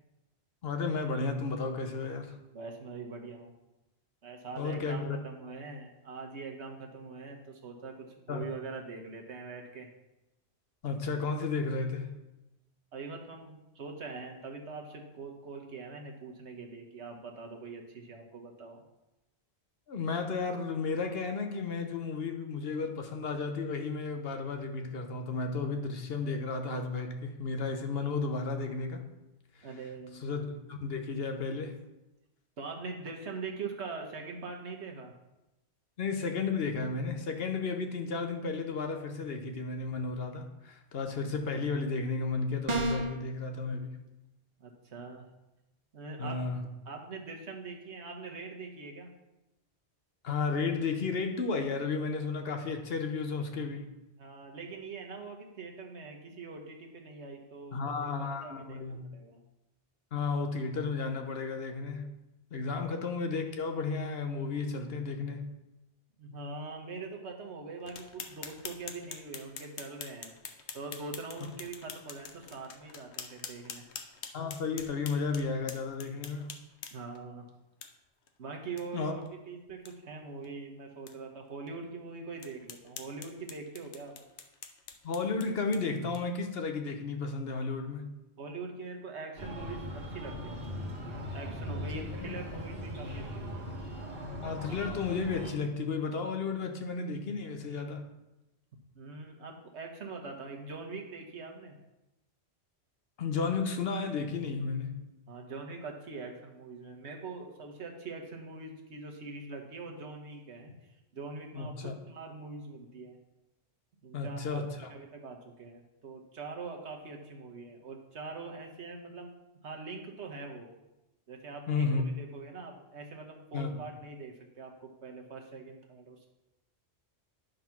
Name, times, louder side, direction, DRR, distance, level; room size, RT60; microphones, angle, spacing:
voice 1, 0.6-2.3 4.6-5.2 8.3-8.5 10.8-12.1 19.9-29.1 30.2-31.8 36.0-44.0 46.2-46.6 50.2-53.9 57.7-59.0 60.1-62.1 62.5-65.5 74.3-76.5 78.9-79.1 85.0-88.1 91.6-92.4 94.4-98.1 103.2-105.0 111.5-111.9 114.1-114.9 121.7-122.0 123.5-123.8, left 4 dB, 65° left, 5 dB, 1.1 m, -33 dB
voice 2, 2.5-3.5 4.2-9.9 12.9-18.8 29.6-30.3 32.6-35.1 44.6-45.2 45.9-46.5 46.9-49.1 54.2-58.8 59.1-59.4 66.2-70.4 70.7-73.9 76.9-77.5 78.4-79.2 79.5-84.1 88.4-90.8 91.3-93.8 98.9-101.8 105.3-110.7 111.1-113.2 114.0-119.3 119.6-120.7 121.3-126.3, right 4 dB, 85° right, 2 dB, 1.4 m, -43 dB
sound 1, 42.7-43.2, right 2 dB, 30° right, 0.7 m, -30 dB
sound 2, 67.9-77.2 77.8-77.9 78.3-78.4 78.8-78.9 79.2-79.3 79.7-79.9 80.4-80.5 81.1-81.2 81.7-81.8 82.4-86.4, left 6 dB, 85° left, 1.0 m, -46 dB
Breathing, 89.4-95.5, equal, 60° right, 1.8 m, -39 dB
10.0 x 3.9 x 5.8 m, 0.98 s
omnidirectional pair, 1.1 m